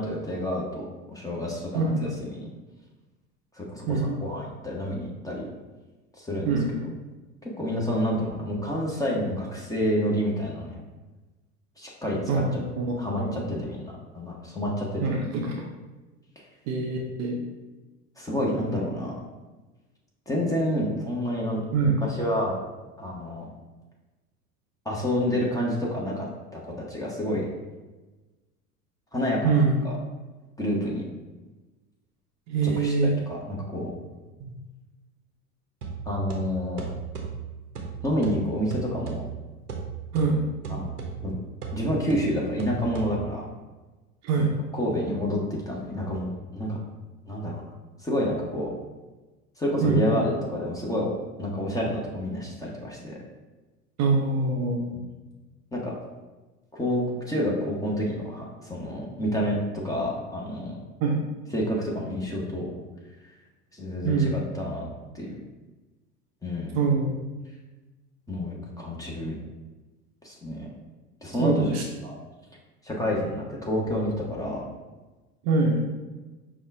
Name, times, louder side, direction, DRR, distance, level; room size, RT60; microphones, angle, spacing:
voice 1, 0.0-2.5 3.5-5.5 6.2-6.5 7.4-10.8 11.8-12.6 13.0-15.2 16.4-16.5 18.2-19.1 20.3-22.6 23.0-23.5 24.8-26.3 26.5-27.4 29.1-29.6 30.6-31.0 32.6-32.9 33.3-33.9 36.1-36.9 38.0-39.3 40.7-40.9 41.2-41.4 41.7-43.5 44.7-45.4 45.7-46.8 47.3-47.6 48.0-48.7 49.6-51.1 51.4-53.2 55.7-55.9 56.7-59.6 59.8-60.8 61.5-62.7 63.7-64.9 65.1-65.4 66.4-66.8 68.3-69.4 70.2-70.7 71.2-71.7 72.0-72.2 72.8-74.6, equal, 10° left, -4 dB, 0.8 m, -29 dB
voice 2, 1.7-2.1 3.9-4.2 6.4-6.8 12.3-13.6 15.0-15.6 16.7-17.4 21.7-22.0 29.4-29.8 32.5-33.1 34.4-34.5 40.1-40.4 44.2-44.5 49.8-50.2 54.0-54.9 61.0-61.2 64.0-64.4 66.7-67.1 71.4-71.8 75.4-75.9, right 4 dB, 35° right, 0 dB, 0.6 m, -24 dB
sound 1, 35.8-43.5, right 6 dB, 85° right, 0.7 m, -37 dB
5.3 x 2.4 x 3.4 m, 1.2 s
figure-of-eight pair, 80°, 45 cm